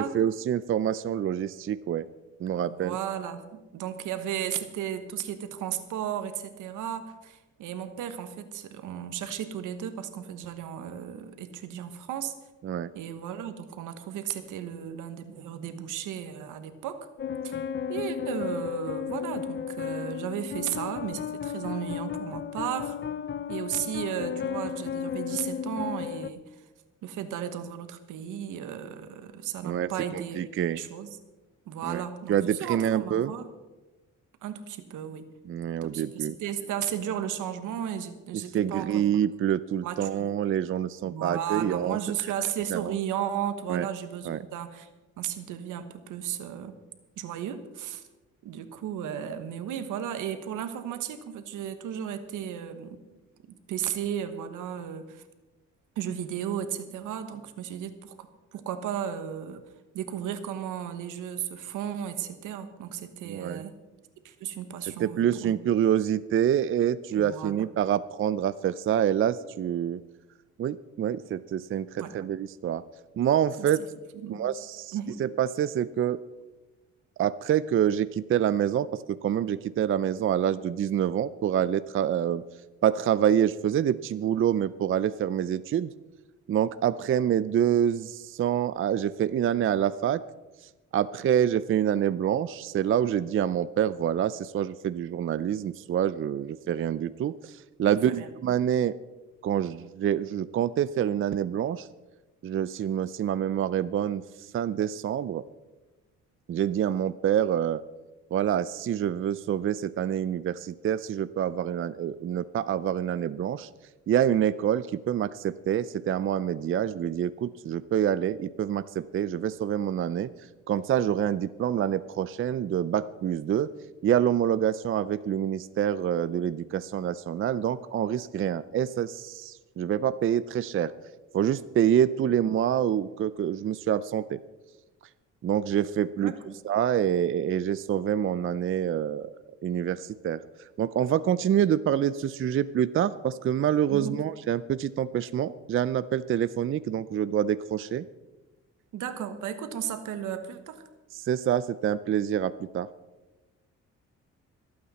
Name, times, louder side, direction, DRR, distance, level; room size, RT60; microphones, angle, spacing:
voice 1, 0.0-2.1 2.4-3.0 12.6-12.9 29.6-30.8 31.8-32.0 32.3-33.3 35.5-36.4 38.5-42.0 42.7-42.9 43.7-43.9 44.2-44.4 63.2-63.6 65.0-70.0 70.6-72.8 73.2-73.8 74.3-74.9 75.2-76.2 77.2-82.4 82.8-85.9 86.5-90.2 90.9-97.5 97.8-98.9 99.4-101.9 102.4-104.2 104.5-105.4 106.5-107.8 108.3-113.7 114.1-120.3 120.7-123.7 124.0-130.9 131.3-134.4 135.4-136.3 136.6-139.3 139.6-140.4 140.8-148.1 151.2-152.9, right 10 dB, 45° right, 15 dB, 0.5 m, -26 dB
voice 2, 2.6-3.4 3.7-12.3 12.9-17.0 17.4-17.6 17.9-23.0 23.5-26.4 27.0-31.1 31.7-33.5 34.4-35.2 35.8-39.0 39.8-40.3 41.0-44.9 45.2-46.8 47.2-48.0 48.4-53.0 53.7-55.2 56.0-58.1 58.5-59.6 59.9-63.7 64.2-65.6 67.2-67.7 71.9-72.1 73.6-73.7 74.1-74.4 74.9-75.2 97.9-98.5 136.2-136.6 143.9-144.1 148.9-150.8, right 9 dB, 85° right, 9 dB, 1.2 m, -34 dB
sound 1, 17.2-26.3, left 8 dB, 40° left, 0.6 m, -34 dB
24.5 x 8.7 x 4.2 m, 1.1 s
cardioid pair, 90°, 30 cm